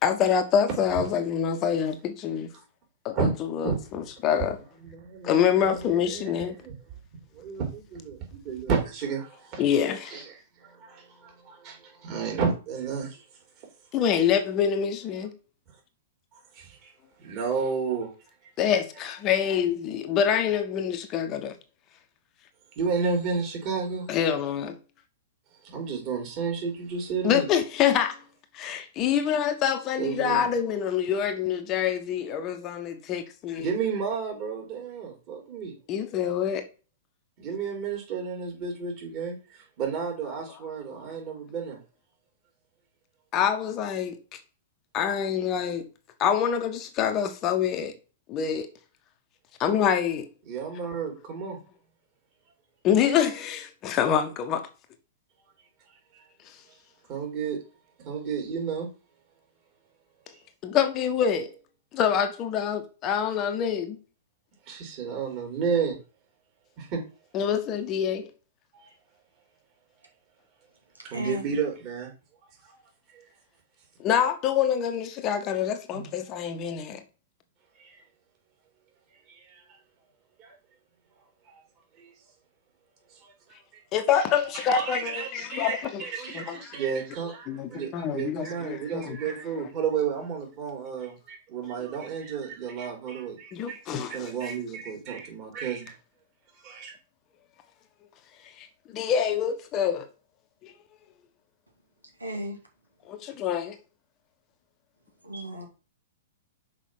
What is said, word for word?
After I thought so, I was like, when I saw your pictures, I thought you was from Chicago. Remember, I'm from Michigan. Michigan? Yeah. I ain't never been there. You ain't never been to Michigan? No. That's crazy. But I ain't never been to Chicago, though. You ain't never been to Chicago? Hell no. I'm just doing the same shit you just said. Even though it's so funny, though, I done been to New York, New Jersey, Arizona, Texas. Give me mine, bro. Damn, fuck me. You said what? Give me an administrator in this bitch with you, gang. But nah, though, I swear, though, I ain't never been there. I was like, I ain't like, I want to go to Chicago so bad, but I'm like... Yeah, I'm not her. Come on. Come on, come on. Come get, come get, you know. Come get what? So about you, dog. I don't know nothing. She said, I don't know nothing. What's up, D A? Come get beat up, man. Nah, I do want to go to Chicago. That's one place I ain't been at. If I come to Chicago, yeah, come, yeah, come on. We got some good food. Hold on, wait, wait. I'm on the phone uh, with my, don't end your, your live. Hold on, wait. I'm going to go on music quick, talk to my cousin. D A, what's up? Hey. What you doing? Mm-hmm.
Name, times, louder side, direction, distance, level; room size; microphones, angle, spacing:
voice 1, 0.0-2.5 3.0-4.6 5.2-6.6 9.6-10.2 13.9-15.3 18.6-21.6 24.1-24.8 27.2-28.2 28.5-33.7 35.9-36.7 43.3-44.4 44.9-45.9 46.2-47.9 48.3-48.7 49.6-50.3 52.8-54.7 60.6-61.5 61.9-64.0 67.3-68.3 74.0-77.0 83.9-86.0 86.3-86.8 87.5-89.2 93.5-94.3 98.6-100.1 100.6-100.7 103.1-103.8, left 8 dB, 30° left, 1.0 m, -26 dB
voice 2, 4.8-5.3 5.6-6.7 7.3-9.6 10.1-10.4 10.6-13.2 16.6-16.9 17.2-18.1 18.4-18.5 22.8-24.1 25.6-27.5 30.0-30.5 33.6-35.7 37.4-41.8 50.5-51.6 57.1-57.6 58.1-58.9 64.7-66.0 66.8-67.0 68.7-68.9 71.1-72.1 73.1-73.2 75.9-76.1 77.8-78.0 79.3-79.8 80.4-80.5 82.0-82.1 83.2-83.3 84.5-95.9 96.6-96.9, right 6 dB, 35° right, 3.9 m, -32 dB
voice 3, 71.1-71.4 102.2-102.6 105.2-105.7, right 1 dB, 85° right, 2.3 m, -33 dB
6.1 x 5.0 x 5.9 m
figure-of-eight pair, 105°, 0 cm